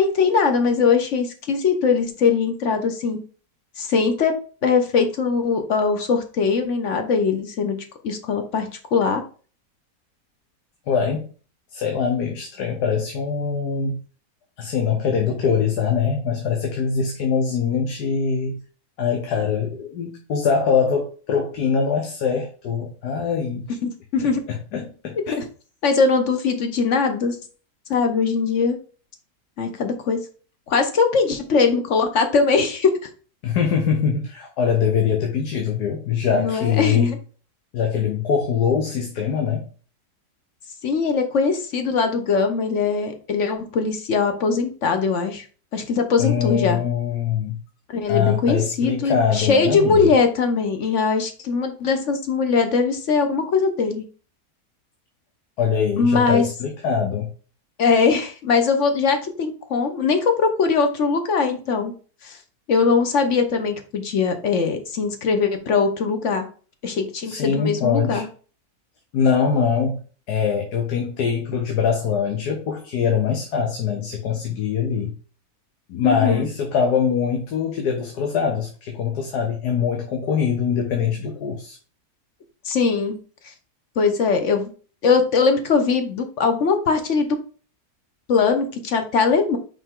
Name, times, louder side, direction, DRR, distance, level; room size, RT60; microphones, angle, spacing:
voice 1, 0.0-3.2 3.8-4.3 4.6-7.8 8.0-9.2 23.8-24.4 25.3-25.4 25.8-27.4 27.9-28.8 29.6-30.2 30.7-32.9 36.3-37.2 40.8-45.4 45.7-46.8 47.9-54.0 56.0-56.5 57.8-61.9 62.2-62.4 62.7-66.5 66.8-68.3 76.0-76.5 82.6-83.2 84.0-84.7 85.0-87.4 88.3-89.6, left 5 dB, 55° left, 6 dB, 1.1 m, -21 dB
voice 2, 10.9-11.3 11.7-14.0 14.6-18.6 19.0-23.7 24.5-25.4 33.4-37.1 37.7-39.7 46.2-47.6 48.1-50.1 55.6-57.3 67.2-68.2 69.1-70.0 70.3-75.1 75.9-81.8, left 6 dB, 80° left, 3 dB, 1.5 m, -23 dB
5.6 x 4.7 x 3.7 m, 0.38 s
omnidirectional pair, 1.7 m